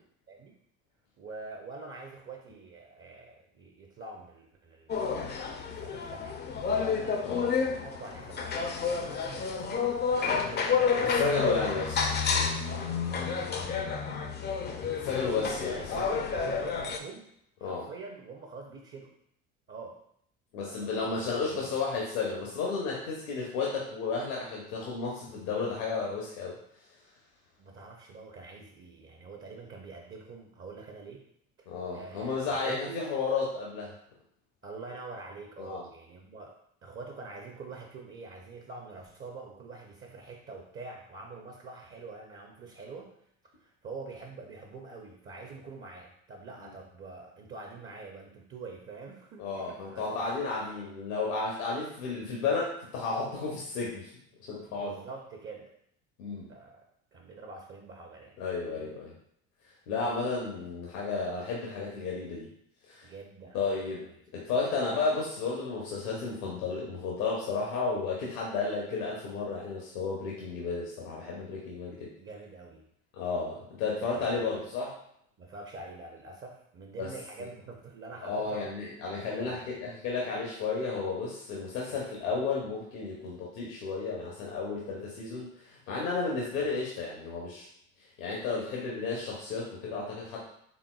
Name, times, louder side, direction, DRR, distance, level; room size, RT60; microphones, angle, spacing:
voice 1, 1.2-5.2 5.5-7.5 7.8-9.6 10.1-11.3 15.6-17.3 17.6-19.1 19.7-20.0 20.7-21.9 27.6-31.2 31.6-33.1 34.6-43.1 43.6-50.2 54.7-55.7 56.5-56.8 57.1-58.4 58.7-58.9 60.0-60.1 63.0-63.6 63.9-64.1 64.4-64.6 72.2-72.9 73.8-74.5 75.4-78.7 79.2-79.7, right 3 dB, 30° right, 1 dB, 0.6 m, -45 dB
sound 1, 4.9-17.0, left 5 dB, 25° left, 0.5 m, -30 dB
voice 2, 7.2-7.6 11.0-12.1 15.0-16.0 17.6-17.9 20.5-26.6 31.7-34.0 35.6-35.9 49.4-54.1 54.4-55.0 56.2-56.5 58.4-59.1 59.9-62.5 62.9-63.1 63.5-64.1 64.3-72.1 73.1-75.0 77.0-77.1 78.2-87.7 88.2-90.5, left 4 dB, 75° left, -3 dB, 0.9 m, -33 dB
4.1 x 3.5 x 2.3 m, 0.70 s
hypercardioid pair, 65°, 42 cm